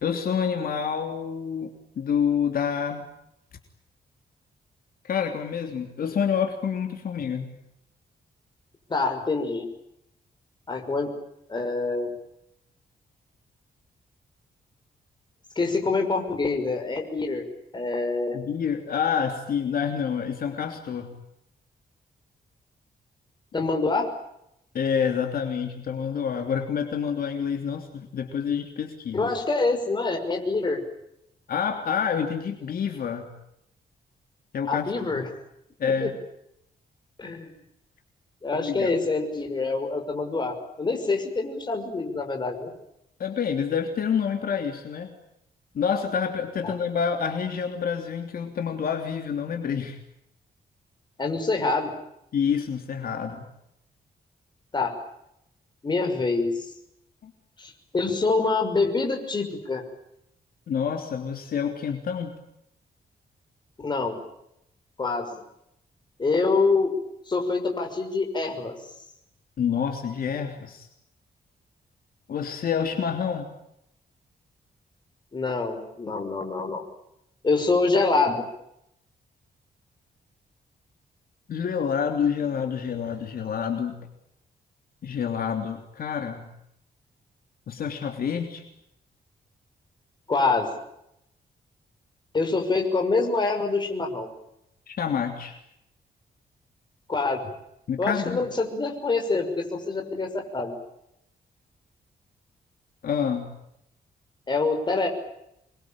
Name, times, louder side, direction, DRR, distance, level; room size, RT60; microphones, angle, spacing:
voice 1, 0.0-3.1 5.0-7.5 18.3-21.1 24.7-29.3 31.5-33.3 34.5-35.3 35.8-36.1 38.5-38.9 43.2-45.1 45.7-50.0 52.3-53.5 57.2-57.3 60.7-62.4 69.6-70.9 72.3-73.5 81.5-84.0 85.0-86.5 87.7-88.6 94.9-95.5 97.9-98.5 103.0-103.5, left 7 dB, 65° left, 4 dB, 3.2 m, -28 dB
voice 2, 8.9-9.7 10.7-11.1 11.5-12.1 15.6-17.4 17.7-18.4 23.5-24.1 29.1-30.8 34.7-35.3 36.0-36.1 37.2-37.5 38.4-42.7 46.6-46.7 51.2-51.9 54.7-54.9 55.8-56.5 57.6-59.8 63.8-64.2 65.0-65.3 66.2-66.9 67.3-68.7 75.3-76.8 77.4-78.4 90.3-90.7 92.3-94.3 97.1-97.4 98.0-100.7 104.5-105.1, left 3 dB, 25° left, 3 dB, 6.1 m, -25 dB
27.5 x 22.5 x 9.0 m, 0.80 s
wide cardioid pair, 155°, 16 cm